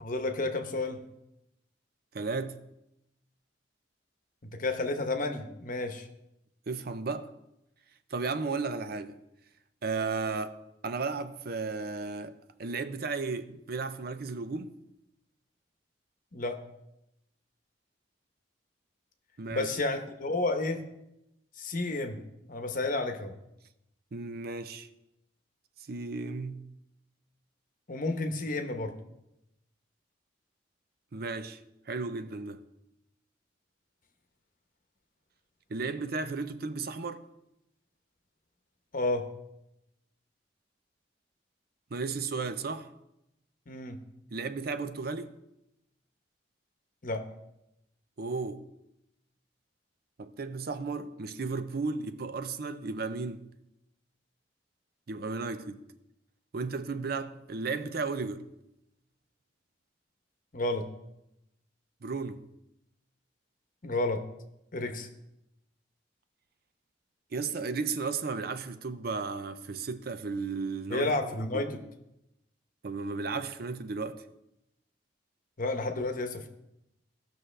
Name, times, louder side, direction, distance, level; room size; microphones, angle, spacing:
voice 1, 0.0-1.0 4.4-6.1 16.3-16.6 19.5-20.8 21.6-22.2 22.5-23.3 27.9-28.9 38.9-39.3 43.7-44.0 47.0-47.2 60.5-60.9 63.8-64.2 64.7-65.1 70.9-71.8 75.6-76.5, left 2 dB, 50° left, 0.9 m, -31 dB
voice 2, 2.1-2.6 6.7-7.3 8.1-9.2 9.8-10.6 10.8-14.7 19.4-19.8 24.1-24.9 25.9-26.6 31.1-31.6 31.9-32.6 35.7-37.2 41.9-42.9 44.3-45.3 48.2-48.6 50.2-53.4 55.1-55.8 56.5-58.5 62.0-62.4 67.3-71.7 72.8-74.2, right 4 dB, 55° right, 0.6 m, -34 dB
16.5 x 6.2 x 3.3 m
head